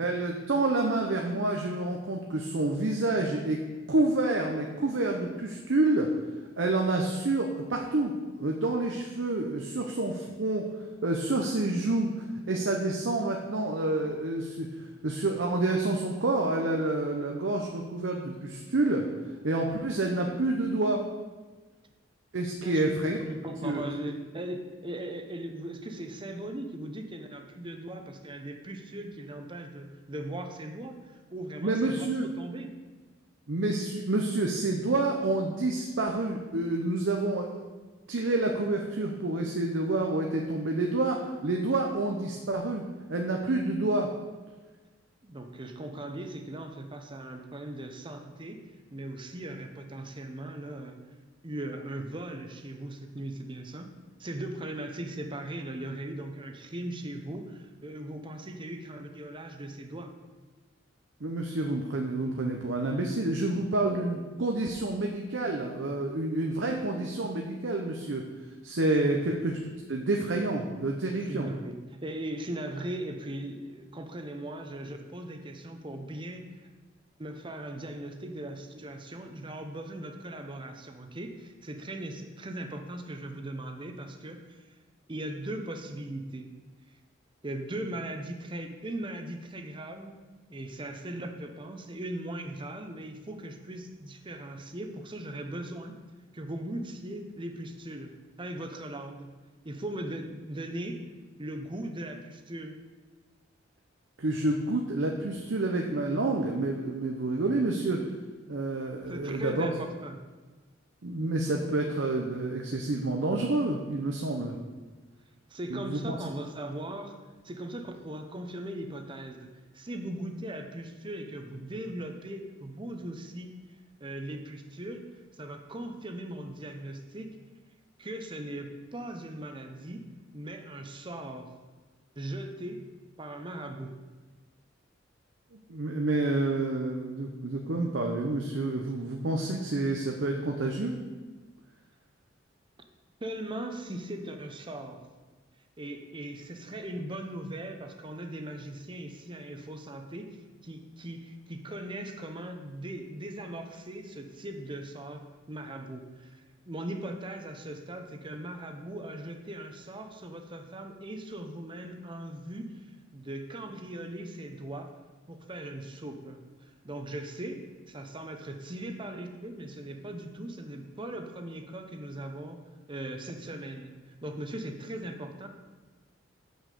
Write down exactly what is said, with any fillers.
Elle tend la main vers moi, je me rends compte que son visage est couvert, mais couvert de pustules. Elle en a sur, partout, dans les cheveux, sur son front, euh, sur ses joues, et ça descend maintenant euh, sur, en direction de son corps. Elle a la, la gorge recouverte de pustules, et en plus, elle n'a plus de doigts. Et ce qui est effrayant. Est-ce que c'est symbolique qui vous dit qu'elle n'a plus de doigts parce qu'elle a des pustules qui l'empêchent de, de voir ses doigts, ou vraiment mais monsieur, doigts sont tombés? Monsieur, monsieur, ses doigts ont disparu. Euh, nous avons tiré la couverture pour essayer de voir où étaient tombés les doigts. Les doigts ont disparu. Elle n'a plus de doigts. Donc, je comprends bien, c'est que là, on fait face à un problème de santé, mais aussi il y aurait potentiellement là, eu un vol chez vous cette nuit, c'est bien ça? C'est deux problématiques séparées. Là. Il y aurait eu donc un crime chez vous. Euh, vous pensez qu'il y a eu cambriolage de ses doigts? Mais monsieur, vous me prenez, vous me prenez pour un imbécile. Je vous parle d'une condition médicale, euh, une, une vraie condition médicale, monsieur. C'est quelque chose d'effrayant, de terrifiant. Et, et je suis navré, et puis, comprenez-moi, je, je pose des questions pour bien me faire un diagnostic de la situation. Je vais avoir besoin de votre collaboration, OK? C'est très, très important ce que je vais vous demander parce que il y a deux possibilités. Il y a deux maladies très... Une maladie très grave, et c'est à celle-là que je pense, et une moins grave, mais il faut que je puisse différencier. Pour ça, j'aurais besoin que vous goûtiez les pustules avec votre langue. Il faut me donner le goût de la pustule. Que je goûte la pustule avec ma langue? Mais, mais vous rigolez, monsieur. Euh, c'est très important. Mais ça peut être euh, excessivement dangereux, il me semble. C'est comme ça qu'on va savoir, c'est comme ça qu'on pourra confirmer l'hypothèse. Si vous goûtez à la pustule et que vous développez vous aussi euh, les pustules, ça va confirmer mon diagnostic que ce n'est pas une maladie, mais un sort jeté par un marabout. Mais, mais euh, de, de quoi me parlez-vous, monsieur? Vous, vous pensez que ça peut être contagieux? Seulement si c'est un sort. Et, et ce serait une bonne nouvelle parce qu'on a des magiciens ici à InfoSanté qui, qui, qui connaissent comment dé, désamorcer ce type de sort marabout. Mon hypothèse à ce stade, c'est qu'un marabout a jeté un sort sur votre femme et sur vous-même en vue de cambrioler ses doigts pour faire une soupe. Donc je sais, ça semble être tiré par les cheveux, mais ce n'est pas du tout, ce n'est pas le premier cas que nous avons euh, cette semaine. Donc monsieur, c'est très important.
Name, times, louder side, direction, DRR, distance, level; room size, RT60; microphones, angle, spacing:
voice 1, 0.0-6.1 6.6-10.7 11.0-12.1 12.5-19.1 19.4-21.0 22.3-23.2 23.6-23.8 31.6-32.3 33.5-37.6 38.1-42.8 43.1-44.1 61.2-68.2 68.6-69.6 69.9-71.5 104.2-108.0 108.5-109.7 111.0-114.6 115.7-116.2 135.5-140.9, right 2 dB, 70° right, 1 dB, 0.8 m, -28 dB
voice 2, 22.6-22.9 23.3-32.7 45.2-48.6 48.9-51.0 51.4-53.9 54.2-60.1 69.0-69.3 71.3-76.4 77.2-84.4 85.1-86.5 87.4-90.2 90.5-95.9 96.3-98.1 98.4-99.3 99.6-101.0 101.4-102.8 109.1-110.2 115.5-117.2 117.4-119.5 119.7-123.5 124.0-125.1 125.4-127.3 128.0-130.0 130.3-131.5 132.2-132.9 133.2-133.9 143.2-145.0 145.8-150.4 150.6-156.3 156.7-162.8 163.1-164.9 165.3-167.6 167.9-172.6 172.9-173.9 174.2-175.5, right 1 dB, 25° right, 5 dB, 0.8 m, -39 dB
7.2 x 6.3 x 6.7 m, 1.3 s
head